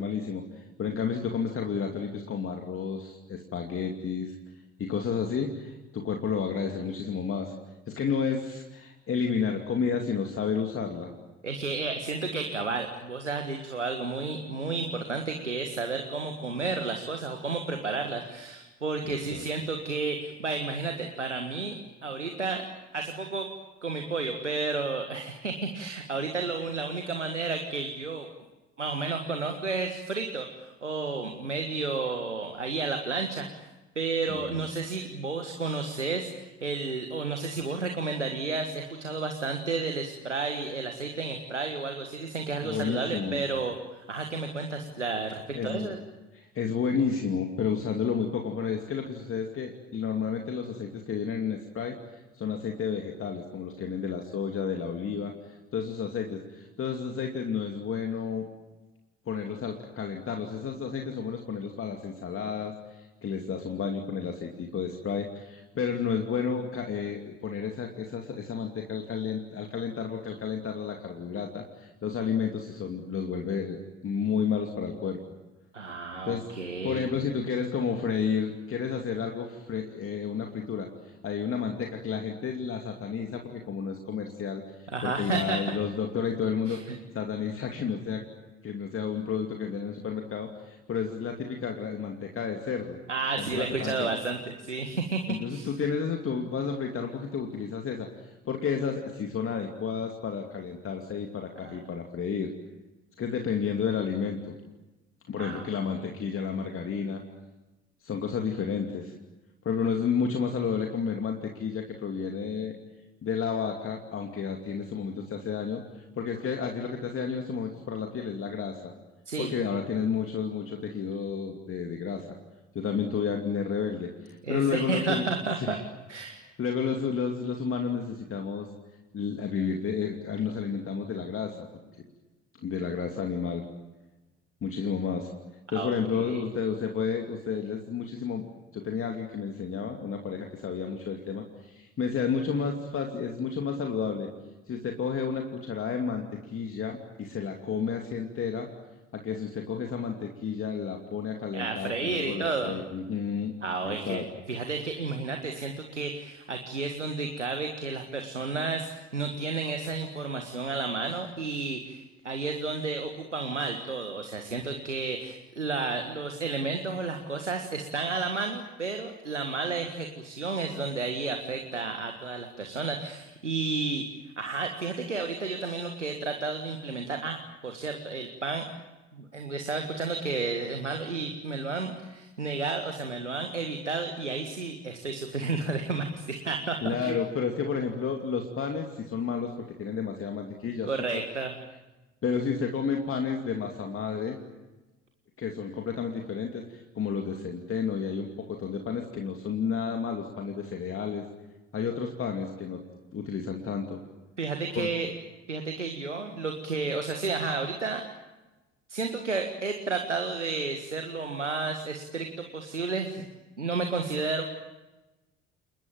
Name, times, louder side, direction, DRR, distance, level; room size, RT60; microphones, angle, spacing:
voice 1, 0.0-4.4 4.8-7.5 7.9-11.1 19.0-19.4 34.3-34.7 42.6-43.5 45.5-45.9 46.3-58.5 59.3-75.2 76.2-88.2 88.6-93.0 93.4-94.1 95.3-102.5 103.2-104.6 105.3-107.2 108.0-109.1 109.6-112.8 113.2-118.9 119.4-122.4 122.7-125.8 126.3-128.7 129.1-131.7 132.6-133.7 134.6-135.3 135.7-144.3 144.7-148.7 149.1-153.6 153.8-154.2 186.8-191.2 192.2-194.4 195.4-201.3 201.7-202.8 203.1-204.0 204.8-204.9, left 6 dB, 40° left, 3 dB, 2.7 m, -31 dB
voice 2, 11.4-22.6 22.9-23.5 23.8-28.3 28.8-33.6 33.9-46.0 75.7-77.1 84.9-85.6 86.7-87.0 93.1-95.2 95.5-95.7 101.6-101.8 105.4-105.7 119.3-119.5 124.4-125.8 126.1-126.4 135.7-136.4 151.5-152.8 153.6-178.6 179.1-187.1 190.8-191.6 204.4-205.1 205.5-208.0 208.9-213.2 213.6-214.4, right 4 dB, 85° right, 4 dB, 1.7 m, -32 dB
30.0 x 21.0 x 9.0 m, 1.1 s
figure-of-eight pair, 55°, 35 cm